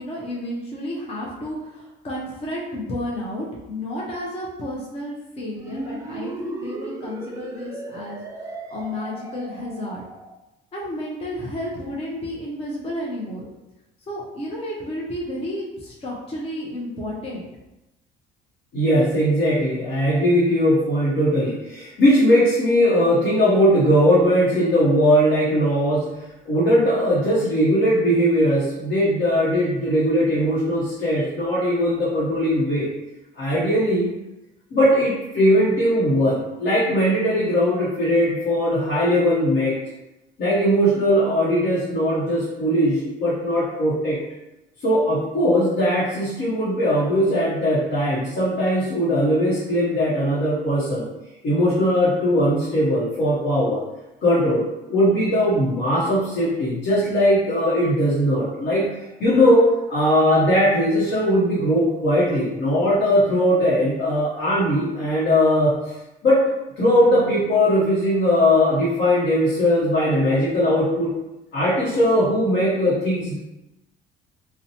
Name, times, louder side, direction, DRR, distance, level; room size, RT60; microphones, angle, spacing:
voice 1, 0.0-10.0 10.7-13.5 14.1-17.5, left 1 dB, 30° left, -4 dB, 0.6 m, -32 dB
sound 1, 5.6-10.4, right 2 dB, 15° right, 0.3 m, -36 dB
voice 2, 18.7-26.1 26.5-32.9 33.4-34.1 34.7-39.8 40.4-44.2 44.8-51.0 51.4-53.8 54.2-54.6 54.9-58.9 59.2-65.9 66.2-66.4 66.8-71.1 71.5-73.4, equal, 55° left, -8 dB, 0.9 m, -19 dB
2.6 x 2.1 x 2.7 m, 0.96 s
supercardioid pair, 90°, 21 cm